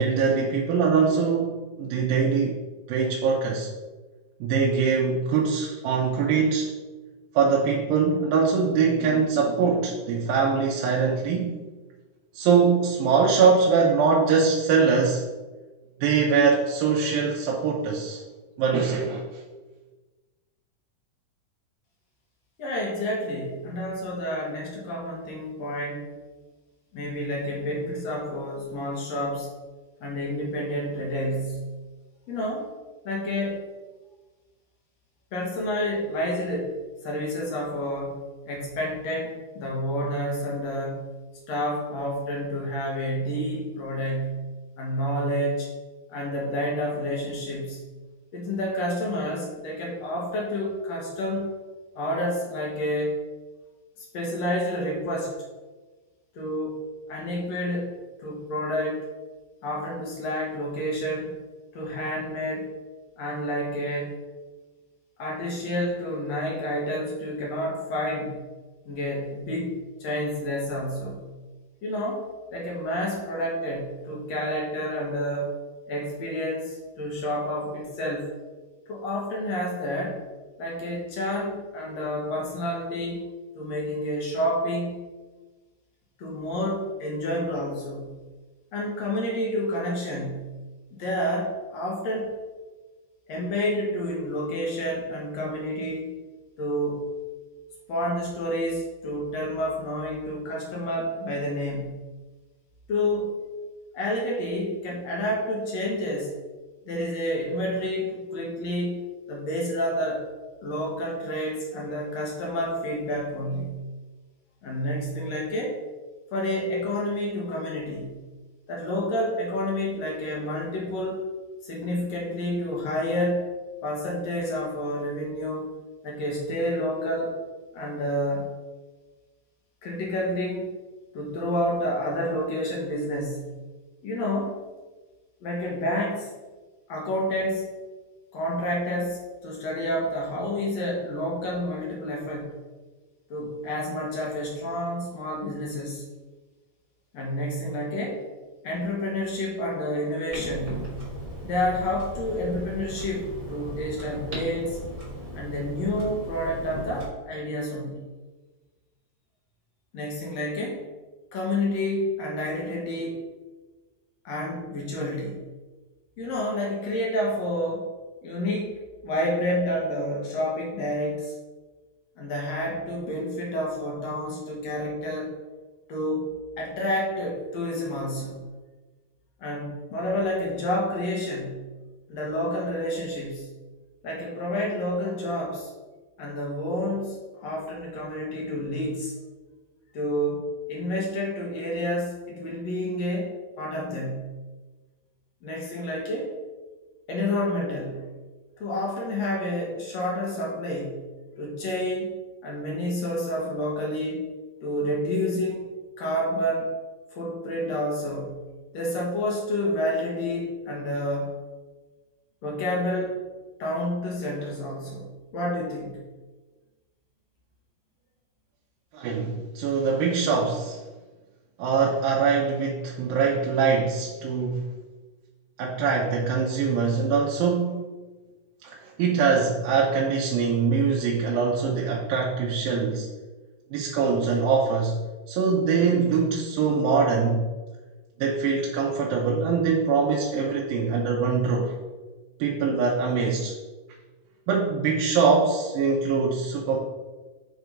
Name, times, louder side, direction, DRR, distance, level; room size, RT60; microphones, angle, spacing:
voice 1, 0.0-2.6 2.9-3.7 4.4-6.7 7.4-11.5 12.3-15.2 16.0-18.2 18.6-19.4 218.9-220.8 221.6-224.7 225.6-227.8 228.6-233.1 233.7-235.0 235.3-237.5 238.2-241.7 242.4-243.6 244.5-246.8, right 5 dB, 85° right, -1 dB, 2.4 m, -23 dB
voice 2, 22.6-26.1 26.9-29.5 30.0-31.8 32.3-32.7 33.0-33.6 35.3-36.7 37.0-38.2 38.5-41.1 41.5-44.5 44.8-45.7 46.1-47.8 48.3-51.5 52.0-53.2 54.1-55.3 56.4-56.8 57.1-57.9 58.2-59.1 59.6-61.3 61.7-62.7 63.2-64.1 65.2-68.4 68.9-71.3 71.8-75.5 75.9-78.3 78.9-80.2 80.6-83.3 83.6-85.0 86.2-88.2 88.7-90.6 90.9-92.3 93.3-96.2 96.6-97.2 97.9-102.1 102.9-103.4 103.9-106.3 106.9-110.2 110.6-113.9 114.6-115.8 116.3-118.2 118.7-121.2 121.6-123.5 123.8-125.7 126.0-127.3 127.7-128.5 129.8-130.7 131.1-133.6 134.0-134.6 135.4-136.3 136.9-137.7 138.3-142.5 143.3-146.0 147.1-148.2 148.6-151.1 151.4-154.8 155.3-158.0 159.9-160.8 161.3-163.2 164.2-165.4 166.2-167.9 168.2-171.3 172.2-175.4 175.9-178.5 179.4-181.7 182.1-183.5 184.0-185.7 186.2-189.2 189.9-194.4 195.4-196.3 197.1-198.1 198.6-201.0 201.4-202.2 202.4-204.3 204.6-205.7 206.0-206.7 207.2-208.4 208.7-211.3 212.4-213.2 213.6-215.1 215.3-216.0, left 1 dB, 60° left, -2 dB, 2.2 m, -29 dB
Clock, 150.3-157.1, equal, 15° right, 1.2 m, -37 dB
8.0 x 3.6 x 5.0 m, 1.3 s
omnidirectional pair, 4.1 m